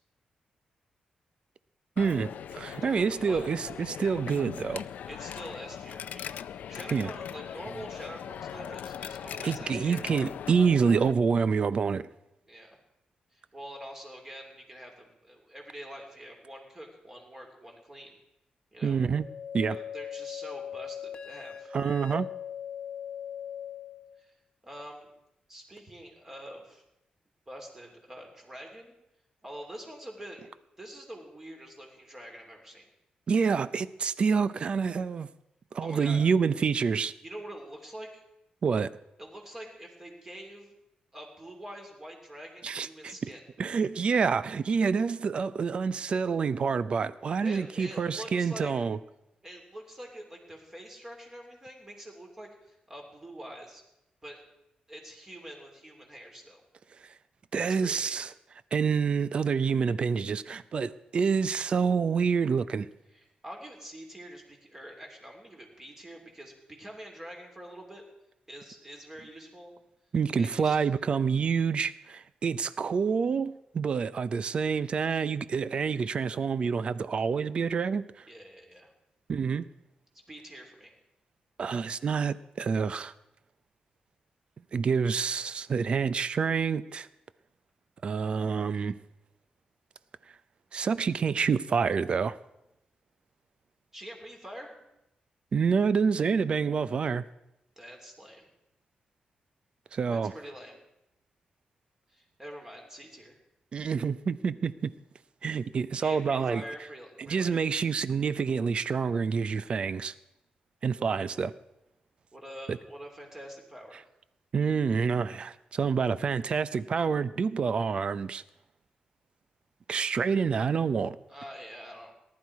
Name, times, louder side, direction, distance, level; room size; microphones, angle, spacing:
Coin (dropping), 2.0-11.1, left 9 dB, 80° left, 0.4 m, -40 dB
voice 1, 2.0-4.8 6.9-7.1 9.4-12.0 18.8-19.3 19.5-19.8 21.7-22.3 33.3-35.3 35.7-37.1 38.6-38.9 42.6-43.1 43.6-49.0 57.5-58.3 58.7-62.9 70.1-78.2 79.3-79.7 81.6-83.1 84.7-87.1 88.0-88.9 90.7-92.4 95.5-97.2 99.9-100.3 103.7-104.9 105.4-106.6 107.2-110.1 110.8-111.5 112.7-112.8 114.5-118.4 119.9-121.2, right 5 dB, 40° right, 0.5 m, -27 dB
voice 2, 2.8-3.4 5.1-10.1 12.5-12.8 13.3-18.2 18.7-19.0 19.7-21.7 24.2-24.3 24.6-25.1 25.5-26.8 27.5-29.0 29.4-32.9 35.8-36.2 37.2-38.2 39.2-40.8 41.1-43.4 47.4-48.7 49.4-53.8 54.2-54.4 54.9-56.6 57.6-58.2 63.1-68.0 68.5-69.7 70.4-70.8 78.3-78.9 80.3-80.9 93.9-94.8 97.8-98.5 100.1-100.8 102.1-103.3 106.0-107.6 111.0-111.2 112.3-114.1 121.3-122.1, equal, 15° right, 2.9 m, -45 dB
sound 1, 19.2-24.1, left 9 dB, 40° left, 1.0 m, -40 dB
19.0 x 11.5 x 4.7 m
wide cardioid pair, 165°, 3 cm